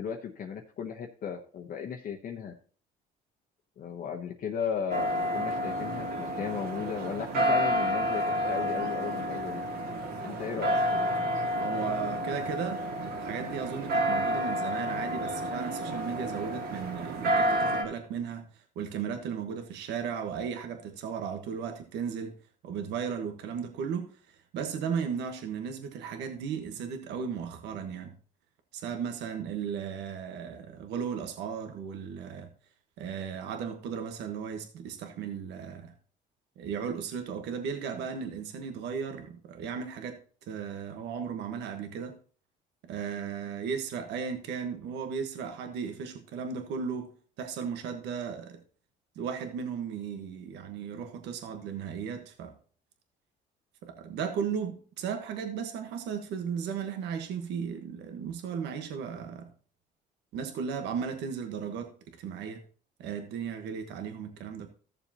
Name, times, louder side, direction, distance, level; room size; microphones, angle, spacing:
voice 1, 0.0-2.5 3.8-9.6 10.2-11.3, left 7 dB, 55° left, 1.0 m, -36 dB
sound 1, 4.9-17.8, equal, 65° right, 2.0 m, -30 dB
voice 2, 11.6-18.5 18.7-22.3 22.6-28.1 28.7-32.5 33.0-35.9 36.6-40.2 40.5-42.2 42.8-47.1 47.4-48.6 49.1-52.5 53.8-59.5 60.3-62.6 63.0-64.7, right 7 dB, 85° right, 1.4 m, -35 dB
14.0 x 6.9 x 2.9 m
cardioid pair, 105°, 17 cm